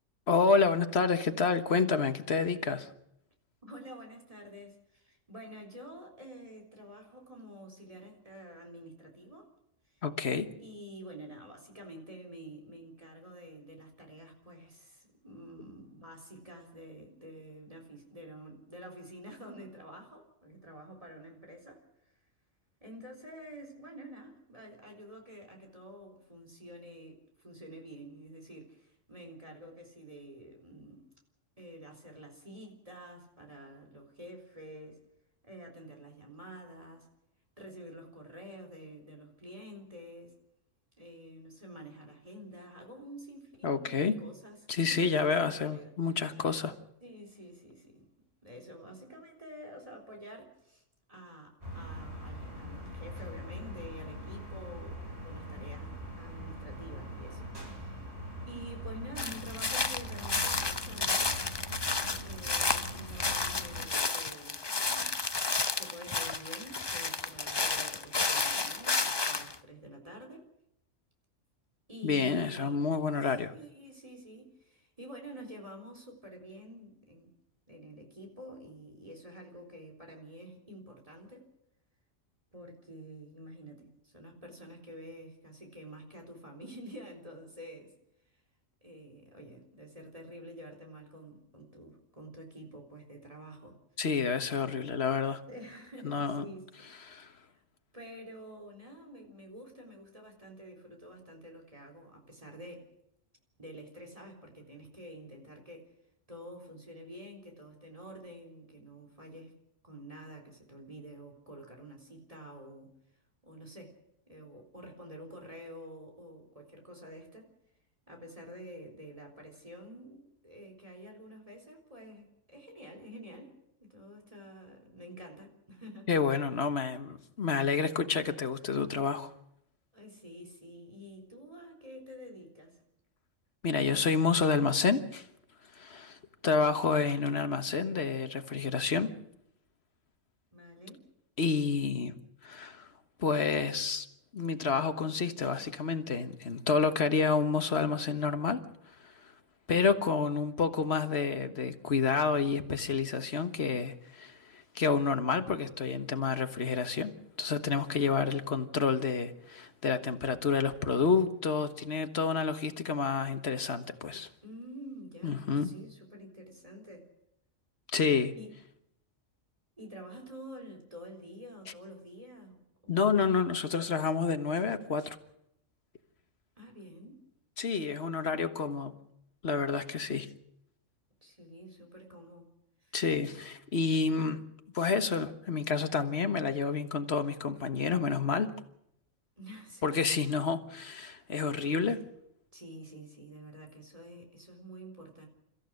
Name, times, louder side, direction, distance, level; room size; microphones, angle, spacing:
voice 1, 0.3-2.9 10.0-10.5 43.6-44.1 44.7-46.7 72.0-73.5 94.0-95.4 96.0-96.4 97.1-97.3 126.1-129.3 133.6-135.2 135.8-136.2 136.4-139.1 141.4-142.1 142.4-142.9 143.2-144.1 144.3-148.6 149.7-157.1 157.4-164.3 165.2-165.7 167.9-168.3 172.9-175.2 177.6-178.9 179.4-180.3 182.9-184.4 184.7-188.5 189.8-192.0, left 5 dB, 55° left, 1.6 m, -29 dB
voice 2, 3.6-9.5 9.9-10.0 10.6-21.8 22.8-31.0 31.6-35.0 35.4-37.1 37.6-40.4 41.0-46.4 47.0-48.1 48.4-50.8 51.1-57.4 57.7-58.1 58.5-61.4 62.2-65.2 65.7-70.5 71.9-77.3 77.7-81.5 82.5-87.9 88.8-93.8 94.5-94.6 95.5-97.0 97.5-97.6 97.9-102.9 103.6-105.9 106.3-109.5 109.8-112.9 113.4-113.9 114.3-117.4 118.1-123.5 123.8-126.1 129.9-132.8 140.5-141.0 164.4-167.0 168.3-168.5 169.8-173.4 176.6-177.2 181.2-182.5 182.8-183.0 189.4-190.2 191.6-191.9 192.5-195.3, equal, 30° right, 4.1 m, -48 dB
sound 1, 51.6-63.9, equal, 55° right, 7.5 m, -42 dB
sound 2, 59.2-69.6, left 3 dB, 25° left, 0.7 m, -31 dB
30.0 x 14.5 x 6.5 m
omnidirectional pair, 1.3 m